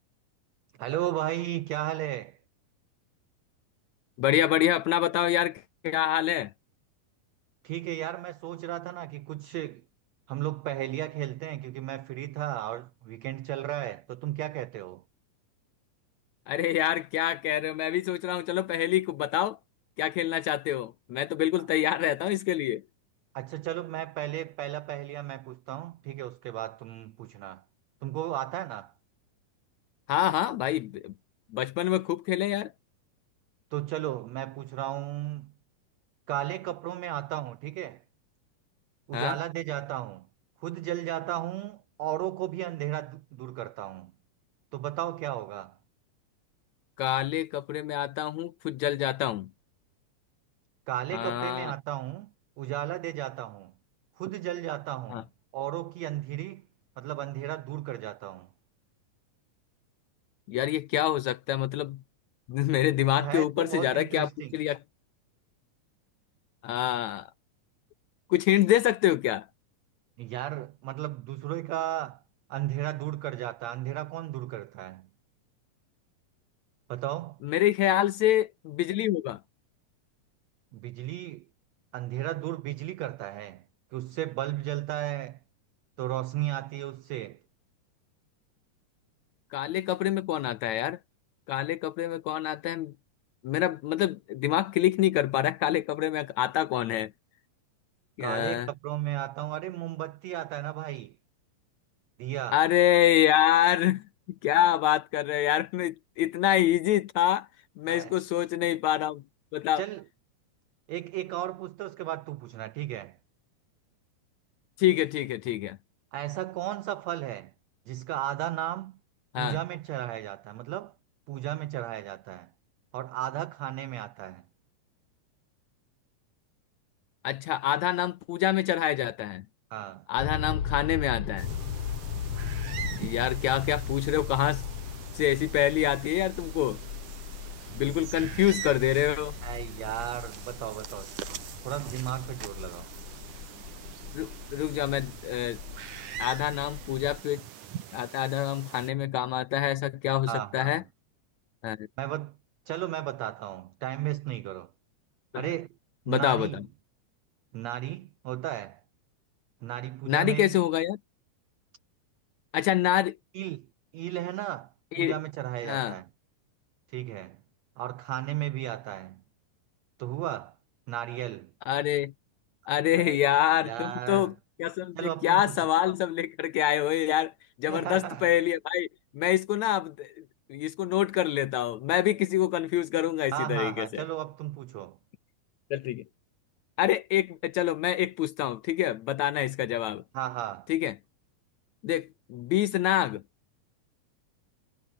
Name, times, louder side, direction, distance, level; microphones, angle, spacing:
voice 1, 0.8-2.4 7.6-9.8 10.3-15.0 23.3-27.6 28.0-28.9 33.7-35.5 36.3-38.0 39.1-40.3 40.6-44.1 44.7-45.7 50.9-52.3 52.6-53.7 54.2-55.3 55.5-56.6 57.0-58.5 63.2-64.6 70.2-72.2 72.5-75.1 76.9-77.4 80.7-81.4 81.9-83.6 83.9-85.4 86.0-87.4 98.2-101.2 102.2-102.6 107.9-108.2 109.8-110.0 110.9-113.2 116.1-117.5 117.9-119.0 119.3-120.9 121.3-122.5 122.9-124.4 129.7-130.0 139.4-141.1 141.6-142.9 150.3-150.8 152.0-152.4 152.7-154.7 155.3-155.7 156.1-156.6 157.5-158.8 159.6-160.6 163.3-163.7 163.9-166.1 166.9-167.4 167.8-169.2 170.0-170.5 170.9-171.5 172.9-173.2 173.6-174.3 175.0-175.6 177.7-178.2 183.3-185.0 190.1-190.7, right 14 dB, 90° right, 1.5 m, -34 dB
voice 2, 4.2-6.5 16.5-19.6 20.0-22.8 30.1-31.1 31.5-32.7 39.1-39.4 47.0-49.5 51.1-51.7 55.1-55.2 60.5-62.0 62.5-64.8 66.6-67.3 68.3-69.5 77.4-79.4 89.5-91.0 91.5-92.9 93.4-97.1 98.2-98.7 102.5-104.0 104.4-107.5 107.8-109.2 109.5-109.8 114.8-115.8 119.3-119.6 127.2-129.4 130.1-131.5 133.0-134.6 135.1-136.8 137.7-139.4 144.1-145.6 146.2-147.4 147.9-150.8 151.6-151.9 155.3-155.5 156.1-156.6 160.1-161.0 162.5-163.2 164.9-165.2 165.7-165.9 171.7-172.1 172.7-174.3 174.6-177.3 177.6-178.9 179.1-180.1 180.5-184.0 185.7-186.0 186.8-190.0 190.7-190.9 191.8-193.2, left 13 dB, 75° left, 1.8 m, -26 dB
sound 1, 130.2-147.2, left 8 dB, 50° left, 2.7 m, -37 dB
sound 2, 131.4-148.9, right 10 dB, 70° right, 3.1 m, -43 dB
omnidirectional pair, 3.9 m